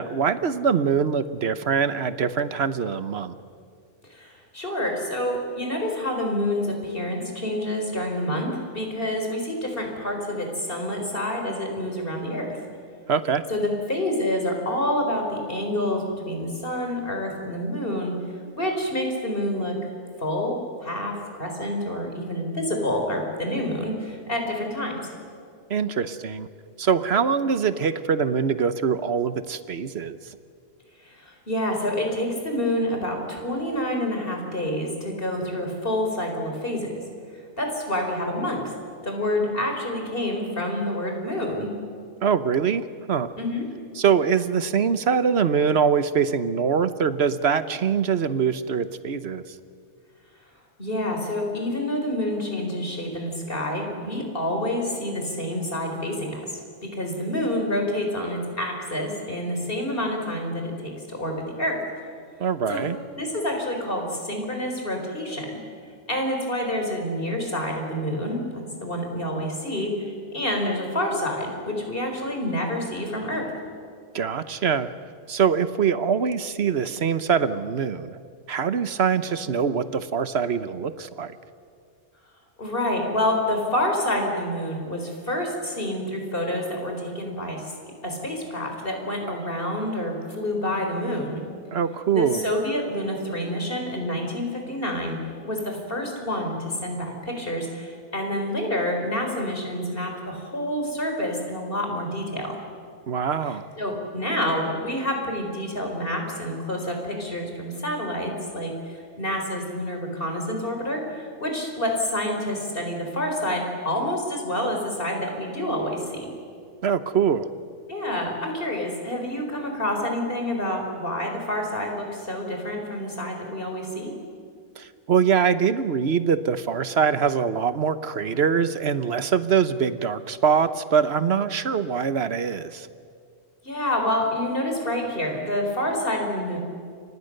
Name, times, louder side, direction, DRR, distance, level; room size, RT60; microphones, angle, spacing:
voice 1, 0.0-3.3 13.1-13.4 25.7-26.5 26.8-30.2 42.2-43.3 44.0-49.4 62.4-63.0 74.1-74.9 75.3-78.2 78.5-81.3 91.7-92.4 103.1-103.7 116.8-117.5 124.8-132.9, right 6 dB, 55° right, 13 dB, 1.2 m, -23 dB
voice 2, 4.0-12.6 13.5-18.1 18.5-19.7 20.2-25.1 31.0-36.9 37.6-38.7 39.0-41.7 43.4-43.7 50.8-56.4 56.9-61.8 62.7-62.9 63.2-65.5 66.1-73.5 82.6-87.7 88.0-91.4 92.1-95.2 95.4-102.6 103.5-116.3 117.9-124.1 133.6-136.6, left 1 dB, 45° left, 2 dB, 4.7 m, -28 dB
29.5 x 25.0 x 6.6 m, 2.2 s
omnidirectional pair, 1.3 m